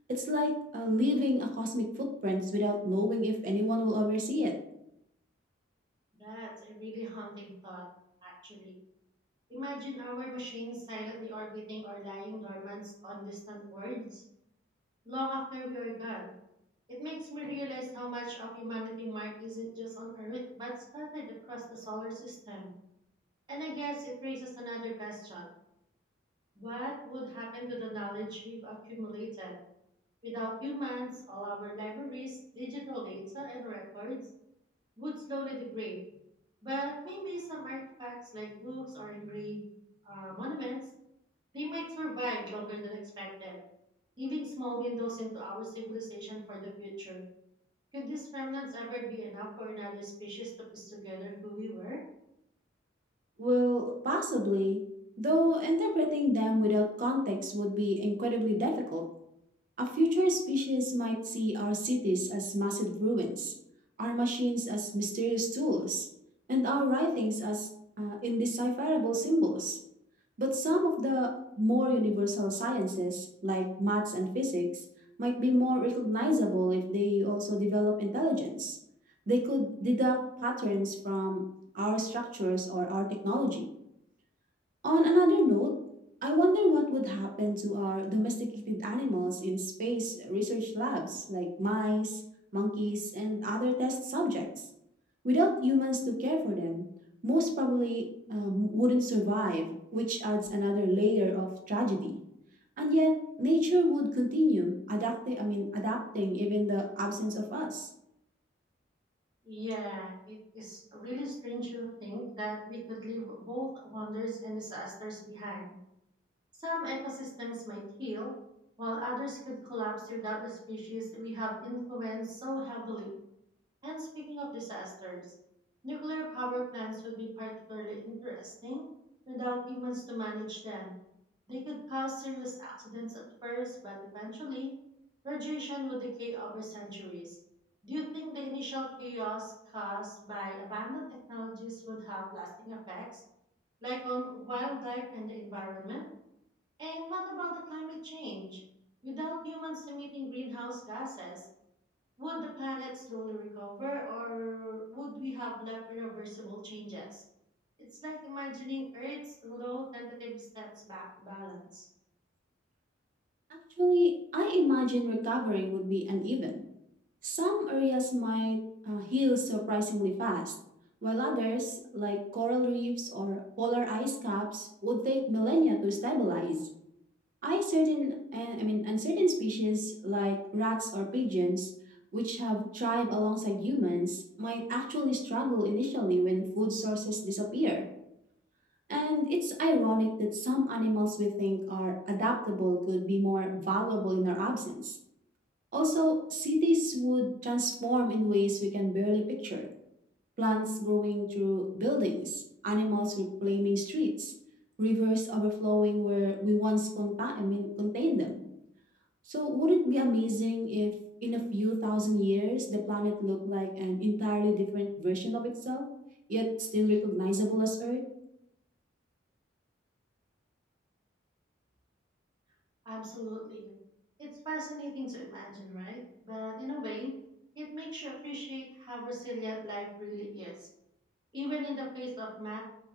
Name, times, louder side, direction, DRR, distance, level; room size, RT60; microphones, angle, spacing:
voice 1, 0.1-4.5 53.4-54.8 55.2-59.0 59.8-63.5 64.0-66.1 66.5-67.7 68.0-69.8 70.4-71.3 71.6-74.7 75.2-78.8 79.3-81.4 81.7-83.7 84.8-85.7 86.2-92.2 92.5-94.5 95.2-96.9 97.2-98.0 98.3-102.2 102.8-107.9 163.5-166.6 167.2-168.6 168.8-170.5 171.0-176.6 177.4-181.7 182.1-187.8 188.9-195.0 195.7-199.7 200.4-204.3 204.8-208.4 209.3-210.9 211.2-215.8 216.3-218.0, equal, 45° right, 2 dB, 0.4 m, -29 dB
voice 2, 6.2-7.9 8.2-8.8 9.5-14.2 15.0-16.3 17.0-22.7 23.5-25.5 26.6-29.6 30.2-34.3 35.0-36.0 36.6-39.7 40.0-40.9 41.5-43.6 44.2-47.3 47.9-52.0 100.3-100.6 109.4-115.7 116.6-118.4 118.8-123.1 123.8-125.3 125.8-128.9 129.3-131.0 131.5-134.7 135.2-137.4 137.8-143.2 143.8-146.1 146.8-148.6 149.0-151.5 152.2-157.2 157.8-161.9 164.4-164.6 165.2-165.4 222.8-223.7 224.2-227.1 227.5-230.7 231.3-232.6, equal, 25° right, -6 dB, 0.8 m, -39 dB
2.5 x 2.3 x 2.4 m, 0.78 s
head